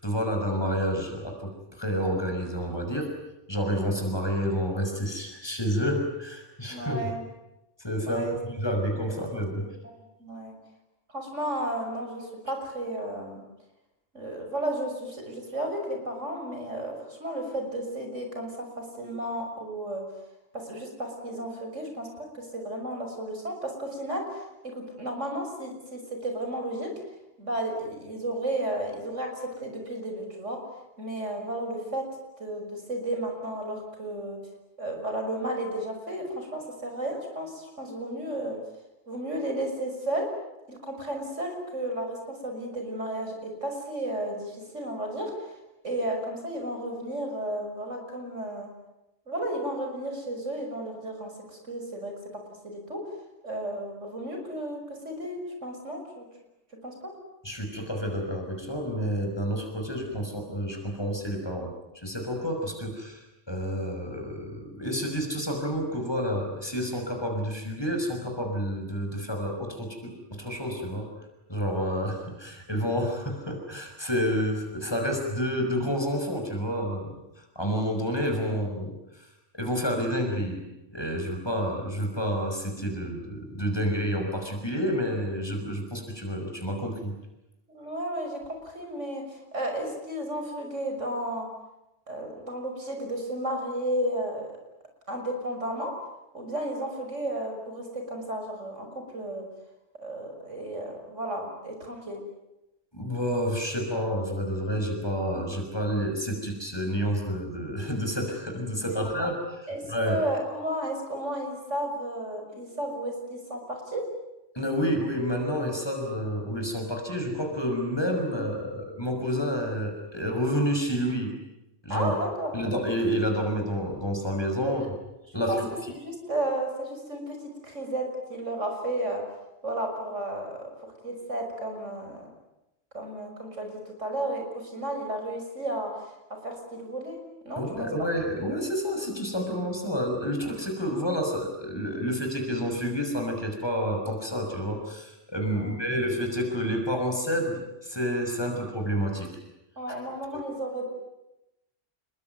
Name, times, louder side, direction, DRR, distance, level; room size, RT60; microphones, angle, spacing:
voice 1, 0.0-3.1 3.5-7.1 7.8-9.7 57.4-71.1 71.5-78.9 79.5-80.6 80.9-87.1 102.9-109.3 109.9-110.2 114.5-121.3 121.8-122.1 122.5-124.8 125.3-125.7 137.6-149.3, equal, 20° left, 3 dB, 6.0 m, -29 dB
voice 2, 6.7-7.2 8.1-8.4 10.2-10.5 11.1-13.4 14.1-20.0 20.5-26.9 27.4-30.6 31.0-32.0 32.4-34.4 34.8-38.6 39.1-40.3 40.7-45.5 45.8-48.7 49.3-52.1 52.6-53.0 53.4-56.2 56.8-57.1 87.7-91.5 92.1-94.5 95.1-95.9 96.3-99.4 100.0-102.2 108.9-109.3 109.7-114.0 121.9-122.5 124.6-124.9 125.3-125.6 125.9-129.2 129.6-130.7 131.0-132.3 132.9-136.1 136.4-137.2 137.4-138.1 145.5-145.8 149.8-150.9, right 1 dB, 80° right, 3 dB, 6.5 m, -33 dB
28.5 x 21.5 x 9.4 m, 0.93 s
omnidirectional pair, 1.2 m